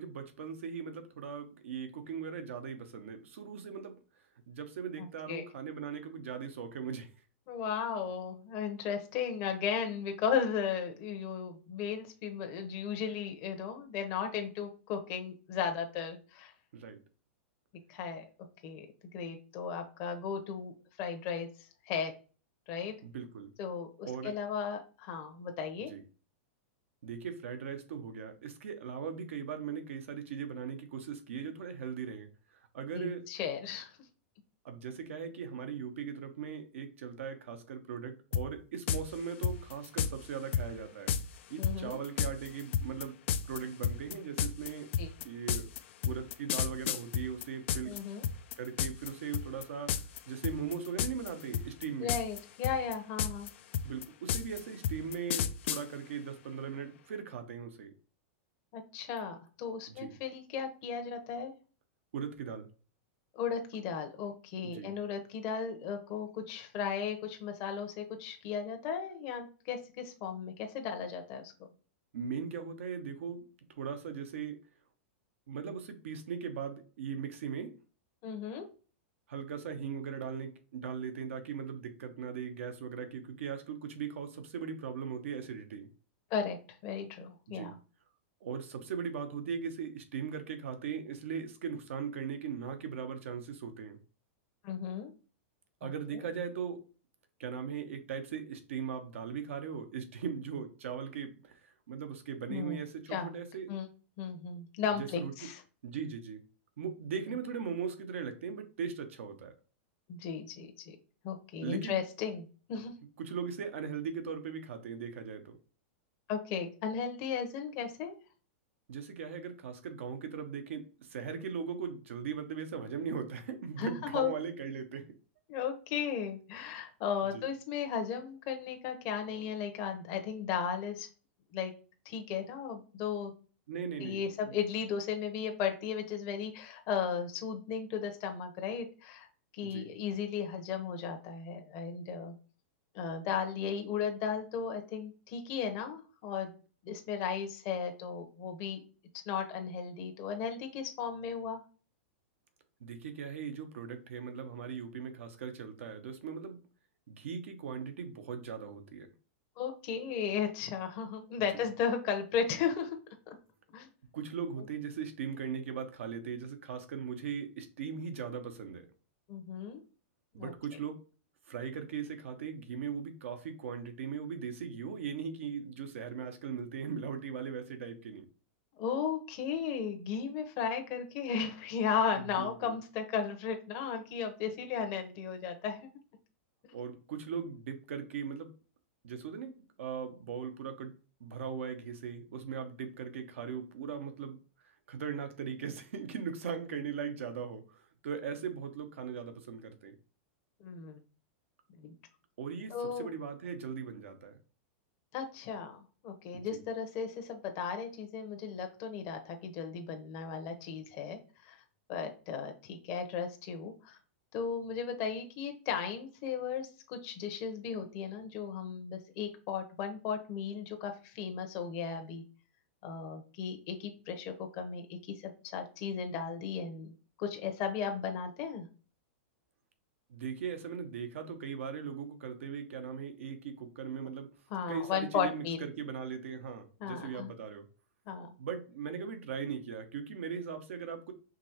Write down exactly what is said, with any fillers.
बचपन से ही मतलब थोड़ा ये कुकिंग वगैरह ज़्यादा ही पसंद है। शुरू से मतलब जब से मैं देखता आ रहा ओके। हूँ खाने बनाने का कुछ ज़्यादा ही शौक है मुझे। Wow, interesting again because uh, you males people usually you know they're not into cooking ज़्यादातर राइट। लिखा है। Okay, great. तो आपका गो टू फ्राइड राइस है, राइट? बिल्कुल। तो उसके और अलावा हाँ, बताइए। जी, देखिए फ्राइड राइस तो हो गया, इसके अलावा भी कई बार मैंने कई सारी चीज़ें बनाने की कोशिश की है जो थोड़े हेल्दी रहें। अगर प्लीज शेयर। अब जैसे क्या है कि हमारे यूपी की तरफ में एक चलता है खासकर प्रोडक्ट, और इस मौसम में तो खासकर सबसे ज़्यादा खाया जाता है। ये हम्म। चावल के आटे की मतलब प्रोडक्ट बनते हैं, जैसे जी। इसमें ये उड़द की दाल वगैरह होती है, उसे फिल हम्म। करके फिर उसे थोड़ा-सा जैसे मोमोस वगैरह नहीं बनाते स्टीम में, राइट, या या हाँ हाँ। बिल्कुल उसे भी ऐसे स्टीम में थोड़ा करके दस पंद्रह मिनट फिर खाते हैं उसे। अच्छा, तो उसमें जी, फिल क्या किया जाता है? उड़द की दाल। उड़द की दाल, ओके। जी। एंड उड़द की दाल अ, को कुछ फ्राई, कुछ मसालों से कुछ किया जाता है या कैसे, किस फॉर्म में कैसे डाला जाता है उसको? मेन क्या होता है देखो, थोड़ा-सा जैसे मतलब उसे पीसने के बाद ये मिक्सी में हम्म। हल्का-सा हींग वगैरह डालने डाल लेते हैं ताकि मतलब दिक्कत ना दे गैस वगैरह की, क्योंकि आजकल कुछ भी खाओ सबसे बड़ी प्रॉब्लम होती है एसिडिटी। करेक्ट, वेरी ट्रू, जी। या। और सबसे बड़ी बात होती है कि इसे स्टीम करके खाते हैं, इसलिए इसके नुकसान करने के ना के बराबर चांसेस होते हैं। हम्म। अगर ओके। देखा जाए तो क्या नाम है, एक टाइप से स्टीम आप दाल भी खा रहे हो, स्टीम जो चावल के मतलब उसके बने हुए हुँ, ऐसे छोटे-छोटे चाक। ऐसे हुँ, हुँ, हुँ। जैसे डम्पलिंग्स। रोटी। जी, जी, जी। मु देखने में थोड़े मोमोज़ की तरह लगते हैं बट टेस्ट अच्छा होता है। जी, जी, जी। ओके, लेकिन इंटरेस्टिंग। कुछ लोग इसे अनहेल्दी के तौर पे भी खाते हैं देखा जाए तो। ओके, अनहेल्दी ऐज़ इन कैसे? जैसे क्या है, अगर खासकर गाँव की तरफ देखें, शहर के लोगों को जल्दी मतलब ये सब हज़म नहीं होता है बट गाँव वाले कर लेते हैं। ओके। अ, तो जी। इसमें हज़म करने का क्या नहीं है, like I think dal is like ठीक है ना? दो नहीं, नहीं, ये सब नहीं। इडली डोसे में भी ये पड़ती है, which is very a, सूदनिंग to the stomach, right? कि जी, इज़िली हज़म हो जाता है। एंड अ, दाल यही उड़द दाल तो आई थिंक ठीक ही है ना? और इसमें राइस है तो वो भी इट्स नॉट अनहेल्दी, तो अनहेल्दी किस फॉर्म में हुआ? देखिए क्या है, ये जो प्रोडक्ट है मतलब हमारे यूपी में खासकर चलता है, तो इसमें मतलब घी की क्वांटिटी बहुत ज़्यादा होती है। ओके, अच्छा। That ji. Is the culprit. कुछ लोग होते हैं जैसे स्टीम करने के बाद खा लेते हैं, जैसे खासकर मुझे स्टीम ही ज़्यादा पसंद है। हम्म। बट कुछ ओके। लोग फ्राई करके इसे खाते हैं घी में, वो भी काफ़ी क्वांटिटी में, वो भी देसी घी हो, ये नहीं कि जो शहर में आजकल मिलते हैं मिलावटी वाले वैसे टाइप के नहीं। ओके, घी में फ्राई करके। या नाउ बिल्कुल। कम्स द कल्प्रिट ना, कि अब इसीलिए अनहेल्दी हो जाता है। और कुछ लोग डिप करके मतलब जैसे होता है ना, बाउल पूरा कट भरा हुआ है घी से, उसमें आप डिप करके खा रहे हो पूरा मतलब खतरनाक तरीके से कि नुकसान करने लायक ज़्यादा हो, तो ऐसे बहुत लोग खाना ज़्यादा पसंद करते हैं। हम्म। और ये तो सबसे बड़ी बात है, जल्दी बन जाता है। अच्छा, ओके। जी। जिस तरह से इसे सब बता रहे हैं चीज़ें, मुझे लग तो नहीं रहा था कि जल्दी बनने वाला चीज़ है, बट ठीक है, ट्रस्ट यू। तो मुझे बताइए कि ये टाइम सेवर्स कुछ डिशेस भी होती है ना, जो हम बस एक पॉट वन पॉट मील जो काफ़ी फेमस हो गया है अभी, अ, कि एक ही प्रेशर कुकर में एक ही सब सारी चीज़ें डाल दी एंड कुछ ऐसा भी आप बनाते हैं? देखिए ऐसा मैंने देखा तो कई बार है लोगों को करते हुए, क्या नाम है, एक ही कुकर में मतलब हाँ, कई वन सारी चीज़ें पॉट मिक्स मील। करके बना लेते हैं, हाँ, जैसे भी आप हाँ, बता रहे हो। हाँ। बट मैंने कभी ट्राई नहीं किया, क्योंकि मेरे हिसाब से अगर आपको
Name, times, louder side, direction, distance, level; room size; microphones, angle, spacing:
voice 1, 0.0-4.0 4.5-7.1 16.7-17.0 23.0-23.5 24.0-24.3 25.9-26.0 27.0-33.2 34.6-41.1 41.5-43.2 43.4-44.9 45.2-45.7 46.0-47.9 48.6-52.1 53.8-57.9 59.9-60.2 62.1-62.7 64.6-64.9 72.1-73.5 73.8-74.6 75.5-77.7 79.3-85.9 87.5-87.7 88.4-94.0 95.8-96.9 97.4-101.6 101.9-103.7 105.0-105.5 105.8-106.4 106.8-109.5 111.6-112.0 113.2-115.6 118.9-125.2 127.3-127.4 133.7-134.6 139.6-139.9 152.8-156.6 157.1-159.1 164.1-168.9 170.3-171.0 171.5-178.3 182.2-182.8 186.7-188.5 189.0-189.5 189.8-190.9 191.2-194.4 194.9-199.9 202.4-204.4 206.3-206.6 230.1-234.3 234.7-237.7 238.4-241.1, right 7 dB, 75° right, 0.9 m, -39 dB
voice 2, 5.0-5.4 7.5-16.5 17.9-18.2 18.6-18.9 19.1-21.5 21.9-22.1 22.7-22.9 23.6-25.9 32.9-33.9 41.6-42.0 45.0-45.1 47.8-48.2 52.0-53.5 58.7-61.5 63.3-71.5 78.2-78.7 86.3-86.6 86.8-87.8 94.6-95.1 95.8-95.9 102.5-102.8 103.1-103.3 103.7-103.9 104.2-105.6 110.1-111.0 111.2-112.9 116.3-118.2 123.8-124.3 125.5-131.1 131.5-131.7 132.0-133.3 134.0-139.3 139.5-142.3 142.9-146.5 146.8-148.8 149.1-151.6 159.6-163.0 163.3-163.4 163.7-163.9 169.3-169.8 170.4-170.5 178.8-185.9 200.6-201.0 201.8-201.9 202.7-203.1 205.1-205.8 206.0-211.6 211.9-214.0 214.3-222.2 222.8-226.9 227.2-228.7 234.5-235.6 236.8-237.3 238.1-238.3, left 7 dB, 50° left, 1.0 m, -35 dB
sound 1, 38.3-38.4 38.9-39.0 39.4-40.1 40.5-40.7 41.1-41.2 41.6-48.0 48.2-49.1 49.3-49.6 49.9-50.2 50.4-51.3 51.5-52.4 52.6-55.8, left 8 dB, 65° left, 0.5 m, -31 dB
5.0 x 3.2 x 2.9 m
hypercardioid pair, 120°, 7 cm